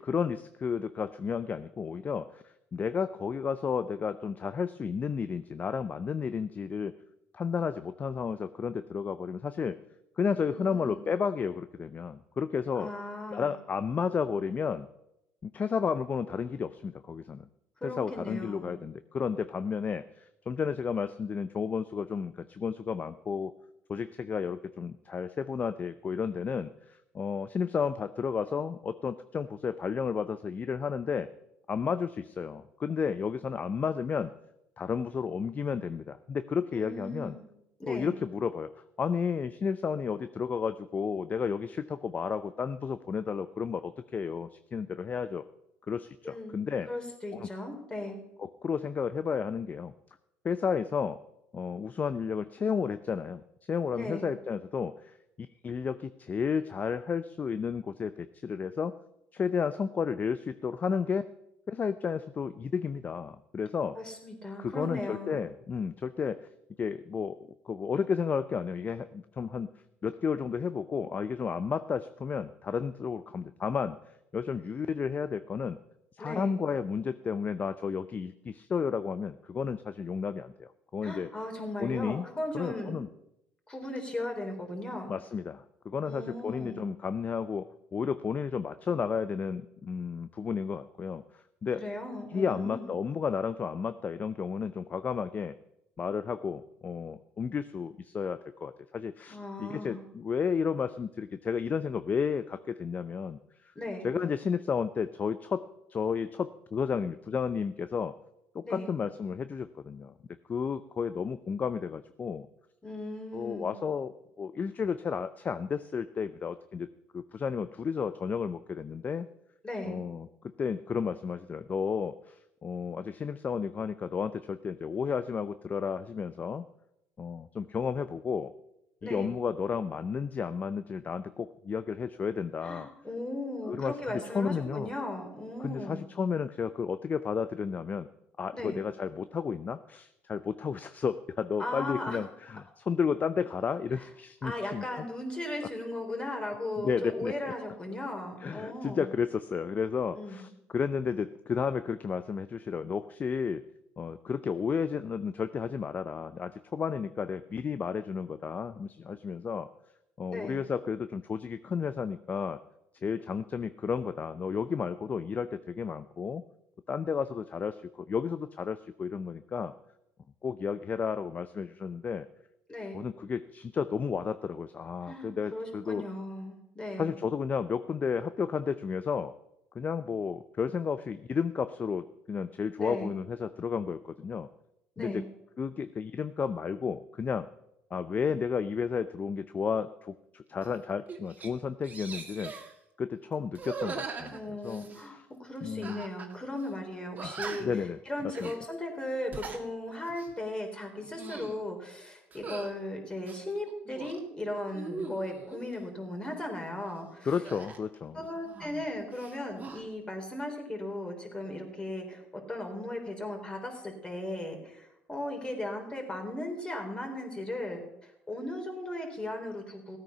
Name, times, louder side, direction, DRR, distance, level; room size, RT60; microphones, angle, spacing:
voice 1, 0.0-2.4 2.7-7.0 7.3-9.8 10.2-12.9 13.3-14.9 15.4-17.5 17.8-23.5 23.9-31.3 31.7-34.3 34.8-37.4 37.9-38.7 39.0-45.4 45.9-46.9 47.3-47.5 48.4-49.9 50.4-51.2 51.5-53.4 53.7-58.9 59.3-61.2 61.7-64.0 64.6-66.4 66.8-69.7 70.0-74.0 74.3-75.8 76.1-81.3 81.8-82.3 82.5-83.1 85.1-91.2 91.6-91.8 92.3-95.5 96.0-103.4 104.0-105.6 105.9-108.1 108.5-110.1 110.5-112.5 113.3-116.9 117.1-119.3 119.8-120.3 120.6-126.6 127.2-128.5 129.1-132.9 133.7-134.0 134.3-134.9 135.6-138.1 138.4-144.8 146.8-147.3 148.4-153.6 154.0-159.7 160.2-162.6 163.0-166.4 166.9-167.8 168.1-169.7 170.4-172.3 172.9-176.0 177.0-179.3 179.7-184.5 185.0-185.2 185.6-187.5 187.9-192.5 193.0-194.4 194.6-194.8 195.1-195.2 195.6-196.0 197.2-197.3 197.6-198.0 198.4-198.5 207.2-208.2, left 6 dB, 35° left, 12 dB, 0.5 m, -32 dB
voice 2, 10.4-11.1 12.7-13.6 17.8-18.8 36.7-37.4 37.8-38.1 46.2-46.6 46.9-48.2 53.9-54.3 64.0-65.4 76.2-76.6 81.0-83.0 83.7-85.1 86.0-86.9 91.8-92.9 99.3-100.1 103.8-104.1 108.6-108.9 112.8-113.8 119.6-120.0 129.0-129.3 132.6-136.0 138.5-138.8 141.6-142.2 144.0-144.1 144.4-149.1 150.1-150.5 160.3-160.6 172.7-173.0 175.0-177.1 182.8-183.1 185.0-185.3 194.3-207.3 208.1-220.0, left 1 dB, 20° left, 3 dB, 3.7 m, -37 dB
sound 1, 190.6-190.8 191.1-191.5 191.8-192.7 193.5-195.1 195.8-196.3 196.6-196.7 197.2-197.8 198.3-198.6 199.1-199.6 200.1-200.3 201.0-201.6 202.3-202.7 203.2-204.2 204.7-205.6 207.4-208.9 209.1-209.8, right 5 dB, 35° right, 1.9 m, -41 dB
15.5 x 9.0 x 5.7 m, 0.84 s
supercardioid pair, 85°, 5 cm